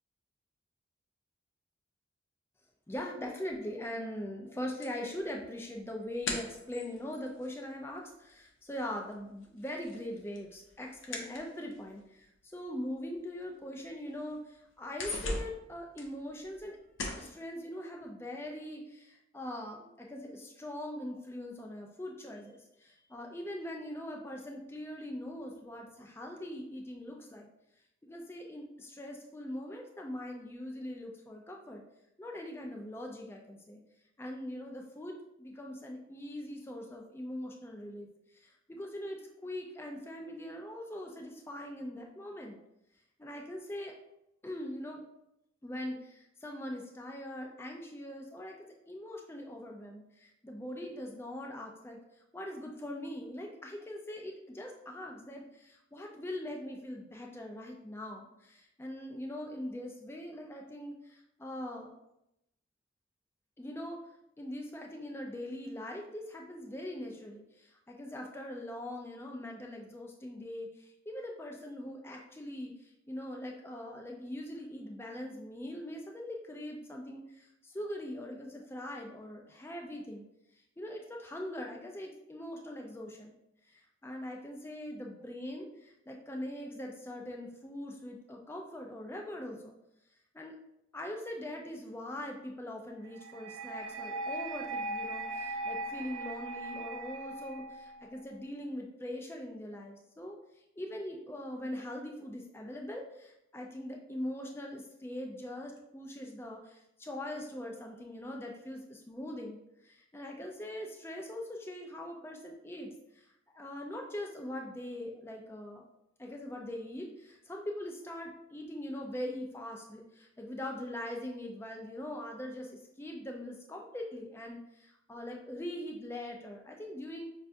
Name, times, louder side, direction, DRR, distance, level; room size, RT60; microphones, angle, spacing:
voice 1, 2.9-16.8 17.2-27.5 28.0-31.8 32.2-33.8 34.2-38.1 38.3-42.6 43.2-43.9 44.4-45.0 45.6-61.9 63.6-64.0 64.4-80.2 80.8-83.3 83.7-89.7 90.3-90.6 90.9-100.4 100.8-113.3 113.5-115.8 116.2-127.3, left 1 dB, 10° left, 1 dB, 0.4 m, -42 dB
sound 1, 4.8-8.5 8.8-12.0 12.7-12.8 13.3-13.4 13.8-14.3 14.7-16.7 17.0-17.4, left 2 dB, 70° left, 0.6 m, -41 dB
sound 2, 93.1-98.2, right 2 dB, 75° right, 0.4 m, -39 dB
5.3 x 2.3 x 2.5 m, 0.84 s
head